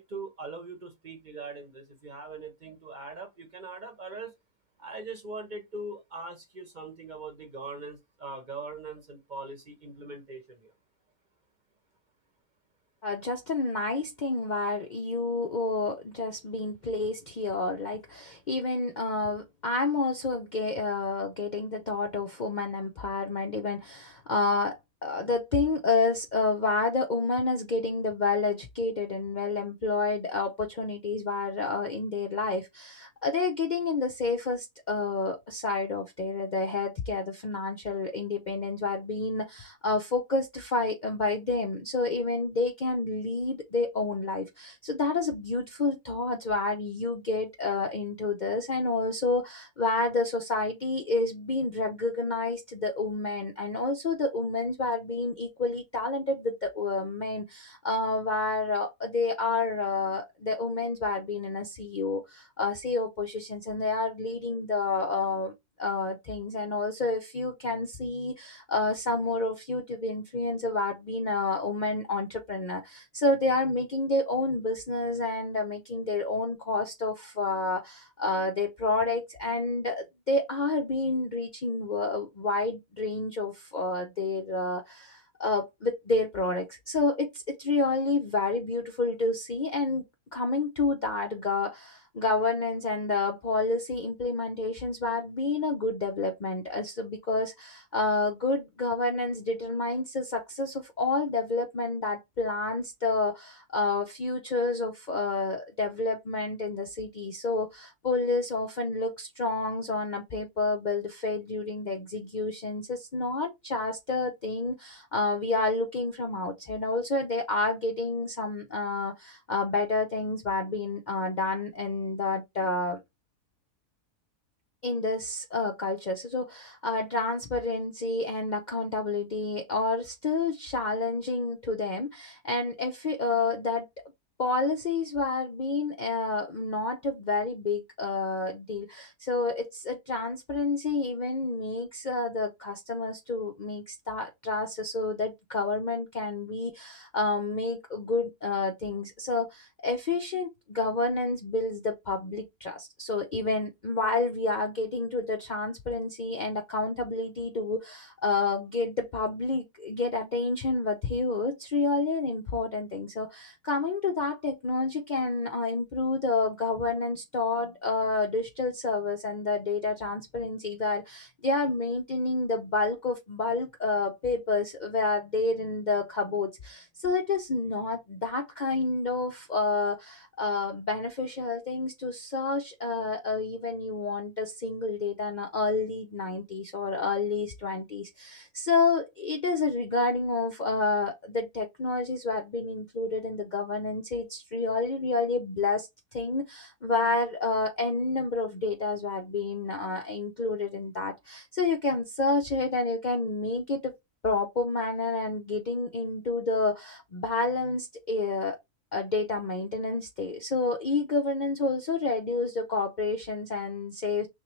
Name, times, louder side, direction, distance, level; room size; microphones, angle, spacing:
voice 1, 0.0-4.3 4.8-10.7, right 3 dB, 35° right, 1.0 m, -41 dB
voice 2, 13.0-65.5 65.8-90.0 90.3-123.0 124.8-133.9 134.4-195.9 196.1-204.0 204.2-208.6 208.9-214.3, left 3 dB, 80° left, 0.4 m, -29 dB
6.5 x 2.2 x 3.0 m
omnidirectional pair, 1.7 m